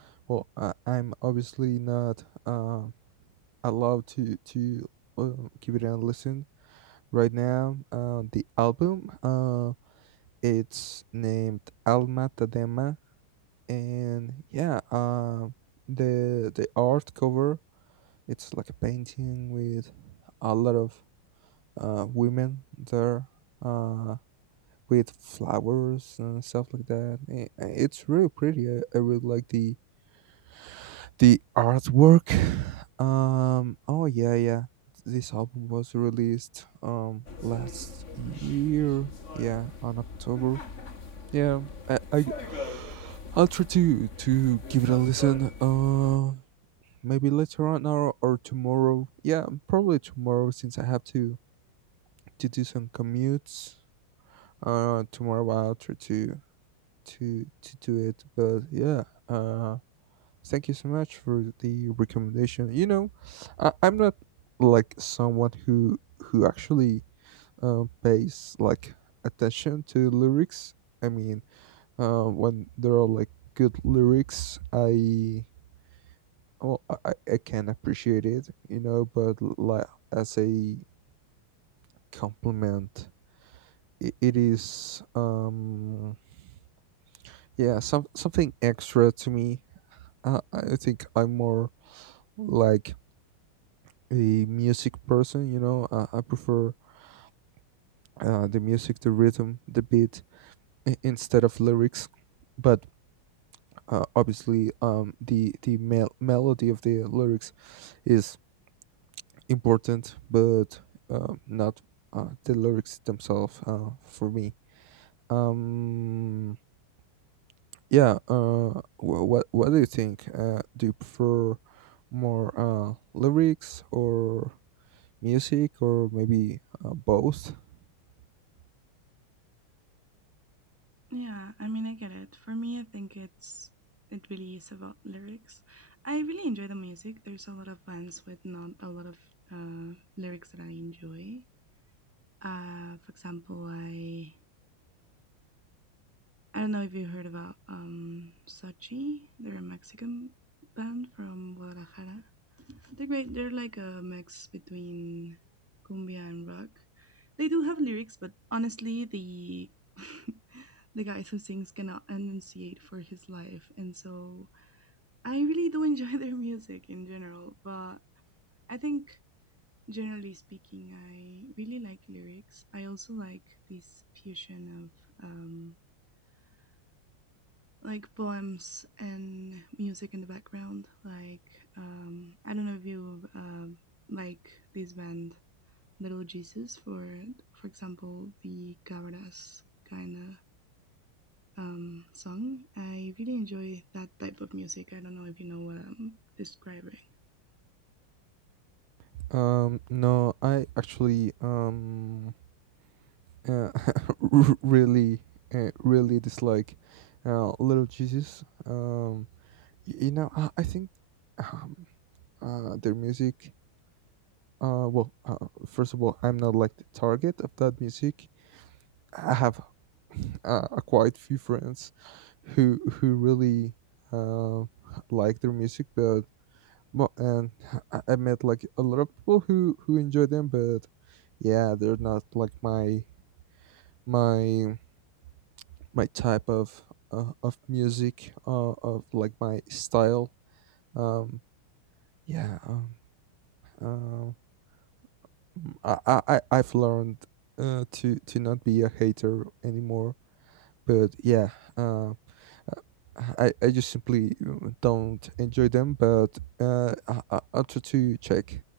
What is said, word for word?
Well, I, I'm obviously not uh, allowed to to uh, give it a listen right now. Uh, the album, uh, it's named Alma Tadema, and yeah, uh, the the art cover, it's like a painting with a lot of uh, women there, uh, with flowers and stuff like that. I- I- It's really pretty. I, I really like the the artwork. Um. Oh yeah, yeah. This album was released um last year. Yeah, on October. Yeah, I, I I'll try to to give it a listen. Uh, maybe later on or or tomorrow. Yeah, probably tomorrow since I have to to do some commutes. Uh, tomorrow I'll try to to to do it. But yeah. Uh. Thank you so much for the recommendation. You know, I, I'm not like someone who who actually uh, pays like attention to lyrics. I mean, uh, when there are like good lyrics, I well, I, I I can appreciate it. You know, but like as a compliment, it, it is um yeah some something extra to me. Uh, I think I'm more like a music person, you know. uh, I prefer uh, the music, the rhythm, the beat, i- instead of lyrics. But uh, obviously um, the the mel- melody of the lyrics is important, but um, not uh, the lyrics themselves uh, for me. um, yeah. uh, wh- what what do you think? Uh, do you prefer more uh, lyrics or music, or maybe uh, both? Yeah, I mean, I get it. For me, I think it's it really is about lyrics. I really enjoy the music. There's a lot of bands with not a lot of uh, lyrics that I enjoy. Uh, for example, I I don't know if you heard about um, Sochi. They're a Mexican band from Guadalajara. They're great. They're like a mix between cumbia and rock. They do have lyrics, but honestly, the the guy who sings cannot enunciate for his life, and so I really do enjoy their music in general. But I think, generally speaking, I really like lyrics. I also like this fusion of um, like poems and music in the background. Like um, I don't know if you um, like this band Little Jesus, for for example, the Cabras kind of um, song. I really enjoy that type of music. I don't know if you know what I'm describing. Um, no, I actually um uh, really uh, really dislike uh, Little Jesus. Um, y- you know, I, I think um, uh, their music. Uh, well, uh, first of all, I'm not like the target of that music. I have uh, a quite few friends who who really uh, like their music, but well, and I, I met like a lot of people who who enjoy them, but yeah, they're not like my my my type of uh, of music, uh, of like my style. Um, yeah, um, uh, I, I I- I've learned uh, to to not be a hater anymore. But yeah, uh, I I just simply uh, don't enjoy them. But uh, I, I- I'll try to check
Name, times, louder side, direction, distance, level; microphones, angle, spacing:
voice 1, 0.3-2.1 2.5-2.9 3.6-4.9 5.2-6.4 7.1-9.7 10.4-11.6 11.9-13.0 13.7-15.5 15.9-17.6 18.4-19.9 20.4-20.9 21.8-23.3 23.6-24.2 24.9-29.7 30.5-34.7 35.1-37.9 38.2-40.6 41.3-46.4 47.0-51.4 52.4-53.7 54.3-56.4 57.1-59.8 60.4-64.1 64.6-67.0 67.3-68.9 69.4-70.7 71.0-71.4 72.0-73.3 73.6-75.4 76.6-80.8 82.1-83.1 84.0-86.1 87.2-89.6 90.2-92.9 94.1-96.7 97.0-97.3 98.2-100.1 100.4-100.5 100.9-102.1 102.6-102.8 103.9-108.4 109.5-110.8 111.1-111.7 112.1-114.5 115.3-116.6 117.9-121.6 122.1-124.5 125.2-127.6 199.3-202.3 203.4-205.2 205.5-206.6 206.9-209.3 209.9-210.9 211.4-211.7 212.4-213.5 214.6-215.4 215.7-216.7 216.9-218.1 218.5-218.6 219.1-219.7 220.1-223.7 224.1-226.2 226.9-230.8 231.4-233.0 234.1-234.8 235.9-236.8 237.1-240.3 240.9-241.4 242.3-242.9 243.8-244.3 245.6-247.2 247.6-250.1 250.9-252.2 252.4-252.8 253.2-256.3 256.6-258.6, right 15 dB, 85° right, 1.6 m, -26 dB
sound 1, 37.3-46.2, left 4 dB, 35° left, 2.4 m, -41 dB
voice 2, 131.1-133.7 134.1-141.4 142.4-144.4 146.5-150.3 150.8-152.3 152.6-155.4 155.9-159.7 160.0-164.9 165.2-168.0 168.7-169.2 169.9-173.4 173.7-173.9 174.2-174.9 175.2-175.8 177.8-183.8 184.1-185.4 186.0-190.4 191.6-197.1, right 2 dB, 5° right, 2.1 m, -37 dB
omnidirectional pair, 2.3 m